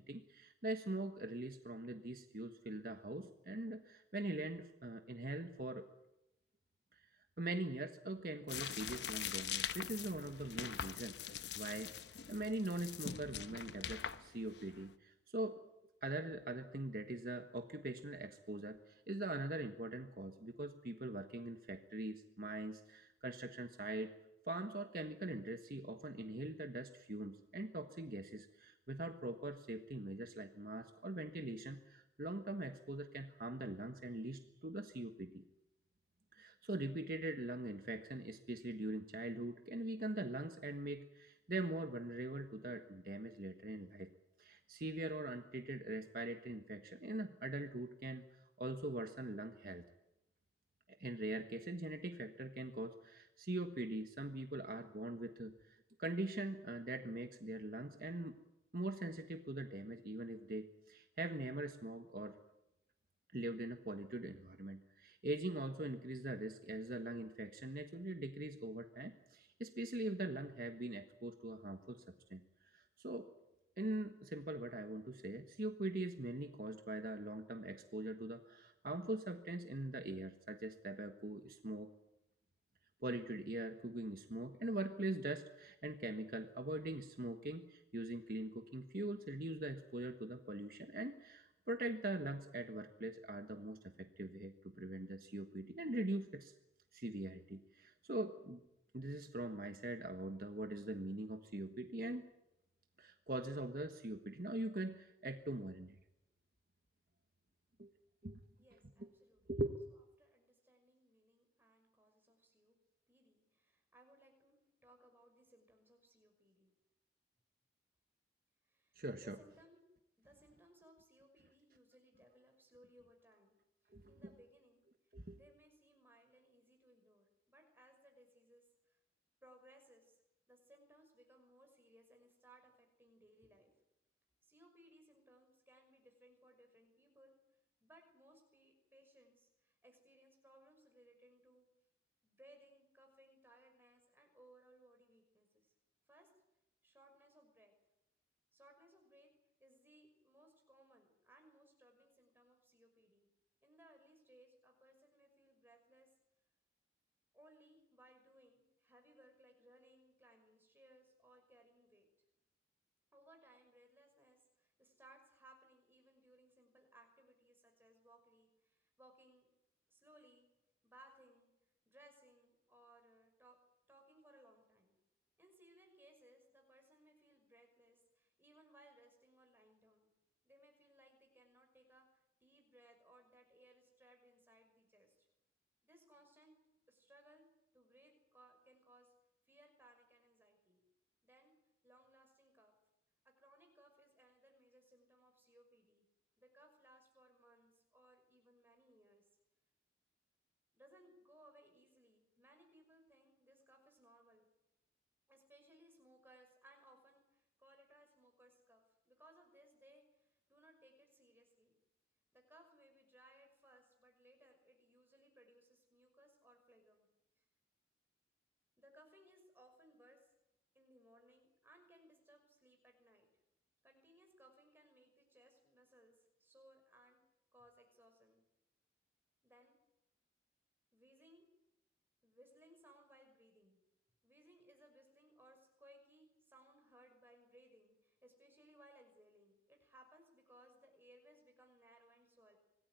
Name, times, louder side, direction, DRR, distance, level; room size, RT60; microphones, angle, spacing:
voice 1, 0.0-5.9 6.9-7.0 7.4-11.9 12.3-15.6 16.0-24.1 24.4-35.4 36.3-44.1 44.4-48.2 48.6-49.8 51.0-58.4 58.7-62.4 63.3-72.4 72.7-73.3 73.8-81.9 83.0-96.5 96.9-98.6 98.9-102.2 103.0-106.0 107.8-107.9 108.2-108.4 109.5-109.7 118.9-119.4 123.9-124.1 125.1-125.4, right 1 dB, 55° right, 7 dB, 1.4 m, -43 dB
sound 1, 8.5-14.9, left 8 dB, 85° left, 1.0 m, -43 dB
voice 2, 108.6-109.6 110.2-112.8 113.1-116.7 118.6-119.8 120.2-123.6 123.8-129.0 129.4-130.2 130.5-133.7 134.4-137.4 137.8-141.7 142.2-145.7 146.1-146.3 146.8-147.7 148.5-153.3 153.6-156.1 157.3-162.1 163.1-169.5 169.9-170.5 170.8-171.5 171.9-173.6 173.9-175.0 175.4-180.1 180.4-185.3 185.8-186.6 186.9-187.5 187.7-189.1 189.4-190.8 191.2-191.5 191.8-192.7 193.2-196.0 196.4-199.3 200.7-204.5 205.3-211.8 212.3-217.1 217.4-217.5 218.8-220.3 220.7-223.3 223.8-227.2 227.5-228.4 229.4-229.8 230.9-231.5 232.2-233.8 234.2-242.6, right 1 dB, 10° right, 3 dB, 5.9 m, -66 dB
25.5 x 19.0 x 9.5 m, 0.87 s
head